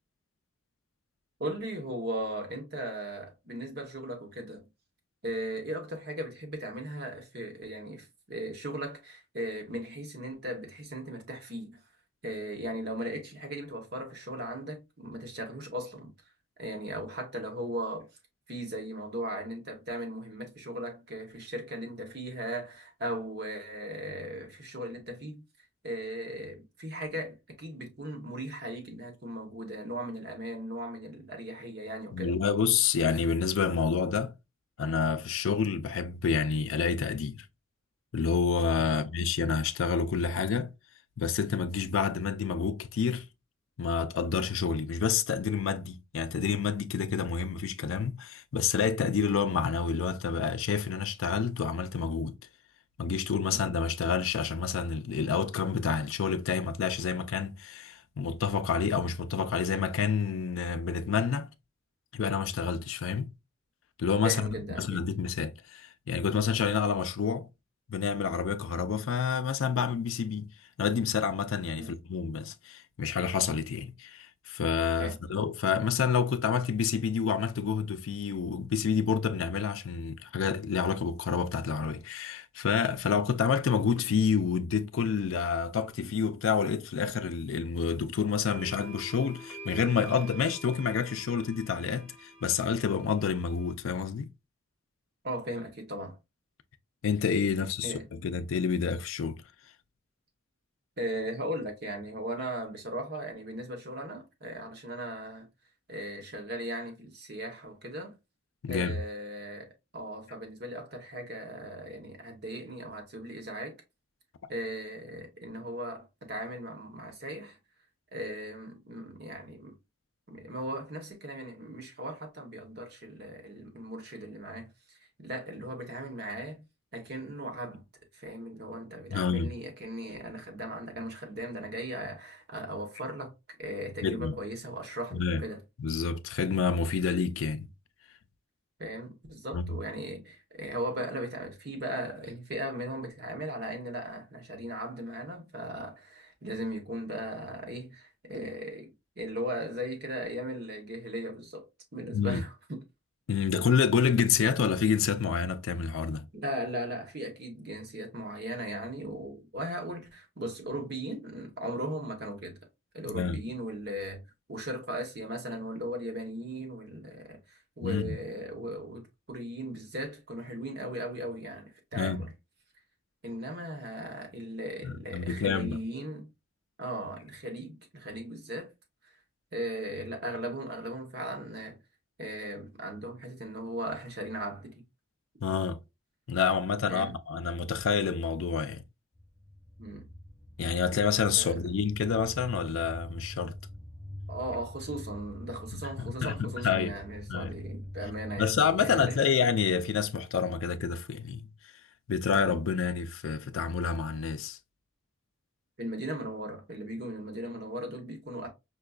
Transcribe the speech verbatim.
قول لي هو انت بالنسبة لشغلك وكده، آه، ايه اكتر حاجة بتحب تعملها في يعني في شغلك، آه، من حيث ان انت بتحس ان انت مرتاح فيه. آه، يعني لو ما لقيتش الحاجة دي متوفرة في الشغل عندك ما تشتغلوش اصلا. يعني او حتى لو هو في زي موضوع ان انت بتعمل مهمات في شغلك، آه، في الشركة اللي انت فيها، او آه، في الشغل اللي انت فيه. آه، في حاجة أكيد بتكون مريحة ليك إنها تكون موجودة، نوع من الأمان، نوع من الأريحية يعني وكده. والله بص، يعني بالنسبة للموضوع ده، أنا في الشغل بحب يعني ألاقي تقدير، اللي هو ماشي أنا هشتغل وكل حاجة، بس أنت ما تجيش بعد ما أدي مجهود كتير ما تقدرش شغلي. مش بس التقدير المادي، يعني التقدير المادي كده كده مهم مفيش كلام، بس ألاقي التقدير اللي هو المعنوي، اللي هو أنت بقى شايف إن أنا اشتغلت وعملت مجهود. ما تجيش تقول مثلا ده ما اشتغلش عشان مثلا الاوت كام بتاع الشغل بتاعي ما طلعش زي ما كان متفق عليه، او مش متفق عليه زي ما كان بنتمنى، يبقى انا ما اشتغلتش. فاهم؟ اللي هو فاهم مثلا جدا مثلا أكيد. اديك مثال. يعني كنت مثلا شغالين على مشروع بنعمل عربيه كهرباء، فمثلا بعمل بي سي بي. انا بدي مثال عامه يعني في مم. العموم، بس مش حاجه حصلت يعني. ف... فاهم. فلو... فمثلا لو كنت عملت البي سي بي دي وعملت جهد فيه، والبي سي بي دي بورده بنعملها عشان حاجه ليها علاقه بالكهرباء بتاعت العربيه. ف... فلو كنت عملت مجهود فيه واديت كل طاقتي فيه وبتاع، ولقيت في الاخر ال- الدكتور مثلا مش عاجبه الشغل، من غير ما يقدر، ماشي انت ممكن ما يعجبكش الشغل وتدي تعليقات، بس على الأقل تبقى مقدر المجهود. فاهم قصدي؟ اه فاهم أكيد طبعا. انت ايه نفس آه، السؤال كده، انت ايه اللي بيضايقك في الشغل؟ آه، هقول لك يعني هو أنا بصراحة يعني بالنسبة للشغل أنا، آه، علشان أنا آه، شغال يعني في السياحة وكده. جامد. اه آه، فبالنسبة لي أكتر حاجة يعني هتضايقني أو هتسبب لي إزعاج، آه، إن هو أتعامل مع مع سايح. آه، م- يعني ما هو في نفس الكلام، يعني مش حوار حتى ما بيقدرش ال- ال- المرشد اللي معاه، لا اللي هو بيتعامل معاه أكنه عبد. فاهم؟ اللي هو أنت اه بتعاملني أكني أنا خدام عندك، أنا مش خدام، ده أنا جاي أ- أوفر لك آه، تجربة خدمة. كويسة وأشرح لك اه وكده. بالظبط، خدمة مفيدة ليك يعني. فاهم بالظبط. آه. ويعني هو بقى لا بيتعامل في بقى الفئة منهم بتتعامل على إن لا إحنا شارين عبد معانا، فلازم يكون بقى إيه، إيه اللي هو زي كده أيام الجاهلية بالظبط بالنسبة مم. لهم. مم. ده كل كل الجنسيات ولا في جنسيات معينة بتعمل الحوار ده؟ لا لا لا، في أكيد جنسيات معينة يعني، و- وهقول بص، الأوروبيين عمرهم ما كانوا كده. اه الأوروبيين وال وشرق آسيا مثلا، واللي هو اليابانيين وال و... مم. و... والكوريين بالذات كانوا حلوين أوي أوي أوي يعني في اه التعامل. إنما ال- ال- امريكان بقى. الخليجيين، اه الخليج الخليج بالذات، آه لا أغلبهم أغلبهم فعلا، آه آه، عندهم حتة إن هو إحنا شارين عبد دي. اه لا عامة فاهم؟ اه انا متخيل الموضوع يعني. مم. يعني هتلاقي مثلا السعوديين كده مثلا، ولا مش شرط؟ اه آه، خصوصا ده خصوصا خصوصا خصوصا ايوه. يعني أيوة. السعوديين بأمانة بس يعني عامة هتلاقي يعني في ناس محترمة كده كده، في يعني بتراعي ربنا يعني في في تعاملها مع الناس. في المدينة المنورة اللي بيجوا من المدينة المنورة دول بيكونوا أحسن.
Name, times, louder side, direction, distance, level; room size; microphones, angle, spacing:
voice 1, 1.4-4.7 5.2-11.8 12.2-16.1 16.6-18.1 18.5-25.4 25.8-32.3 38.9-39.1 53.5-53.6 64.2-65.0 71.8-71.9 75.0-75.2 95.2-96.2 97.8-98.0 101.0-105.5 105.9-108.1 108.7-109.7 109.9-113.7 114.5-117.6 118.1-119.7 120.3-126.6 126.9-127.8 128.1-133.3 133.6-135.6 138.8-151.6 151.9-152.8 156.3-162.6 162.9-164.2 164.5-169.0 169.3-172.3 173.2-176.3 176.8-178.7 179.0-179.1 179.5-181.8 182.2-184.7 186.9-187.2 189.8-190.1 191.4-191.5 194.3-198.5 198.8-199.2 205.8-208.5, right 1 dB, 55° right, 1.1 m, -37 dB
voice 2, 32.1-34.3 34.8-37.5 38.1-40.7 41.2-43.3 43.8-52.3 53.0-61.5 62.1-63.3 64.0-64.5 64.8-67.5 67.9-70.5 70.8-94.3 97.0-99.4 108.6-109.0 129.1-129.5 134.0-134.4 135.1-135.4 135.8-137.7 139.5-139.7 152.1-152.4 153.3-156.3 163.1-163.4 167.8-168.2 171.9-172.3 174.8-175.8 185.4-185.8 186.3-188.8 190.6-193.6 195.7-196.9 197.3-197.5 198.4-201.5 202.1-204.6, left 6 dB, 90° left, 0.4 m, -28 dB
sound 1, 88.5-93.7, right 2 dB, 10° right, 0.8 m, -47 dB
sound 2, 189.2-199.2, left 1 dB, 15° left, 0.4 m, -44 dB
5.5 x 2.2 x 2.3 m
head